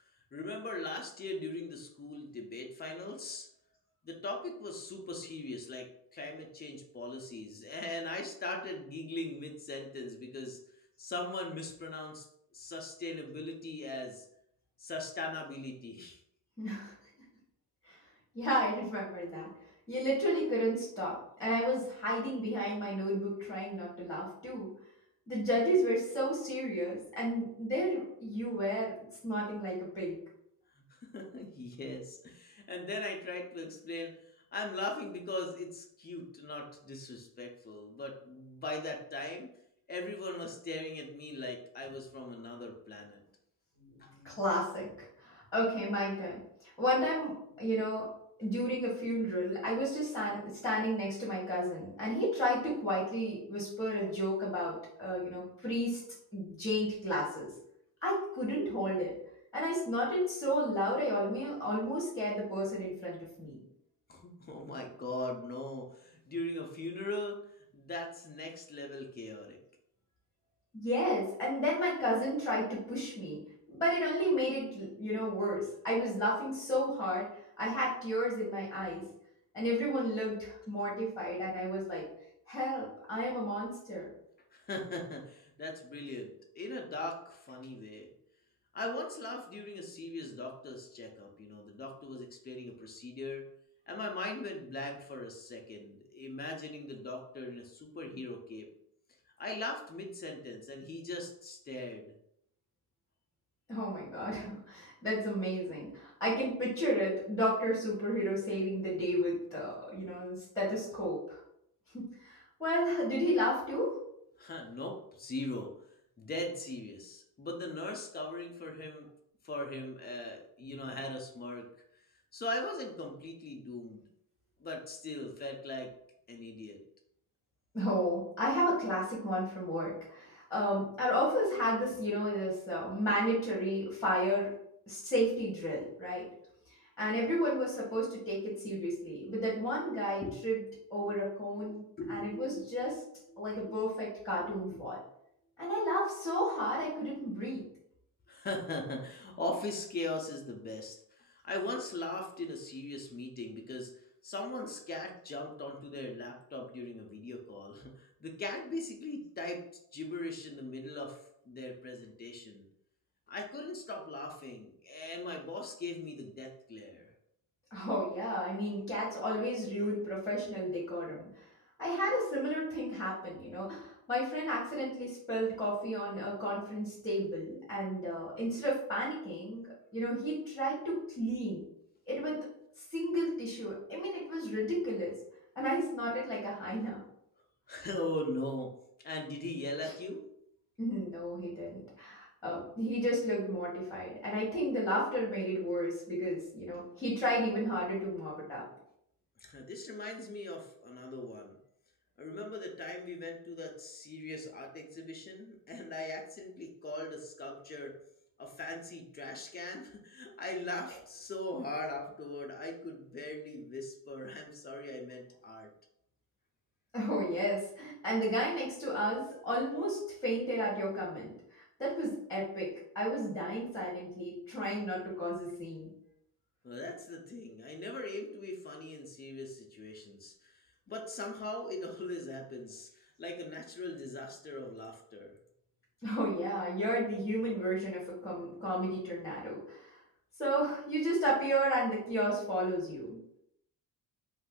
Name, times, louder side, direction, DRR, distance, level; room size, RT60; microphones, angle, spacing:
voice 1, 0.3-3.5 4.0-5.9 6.1-10.6 11.0-12.2 12.5-14.3 14.8-16.2 30.9-34.1 34.5-39.5 39.9-43.2 44.0-44.1 64.1-67.4 67.7-69.6 84.5-88.1 88.7-93.4 93.9-98.7 99.4-102.1 114.4-115.7 116.2-119.1 119.4-121.7 122.3-124.0 124.6-125.9 126.3-126.8 140.2-140.3 141.0-141.2 141.7-142.6 142.9-143.0 143.3-143.4 144.7-144.8 148.3-153.9 154.2-159.6 159.9-161.2 161.5-162.7 163.3-167.1 187.7-188.7 189.0-190.2 199.4-201.6 202.2-207.9 208.4-215.7 226.6-230.6 230.9-235.3, left 2 dB, 25° left, 2 dB, 0.4 m, -40 dB
voice 2, 16.6-16.9 17.9-18.0 18.3-19.5 19.9-24.7 25.3-28.9 29.2-30.2 43.8-46.4 46.8-48.1 48.4-56.0 56.3-57.5 58.0-59.1 59.5-63.6 70.7-73.4 73.7-77.3 77.6-79.0 79.5-82.0 82.5-84.1 103.7-111.4 111.9-114.0 127.7-134.5 134.9-136.3 137.0-140.6 140.9-141.8 142.1-143.0 143.4-145.0 145.6-147.6 167.7-171.3 171.8-179.7 179.9-181.6 182.1-182.5 182.9-185.1 185.6-187.0 189.8-189.9 190.8-198.6 216.9-225.9 236.0-240.0 240.4-243.2, equal, 10° left, -6 dB, 0.9 m, -33 dB
2.5 x 2.4 x 3.5 m, 0.72 s
wide cardioid pair, 175°, 39 cm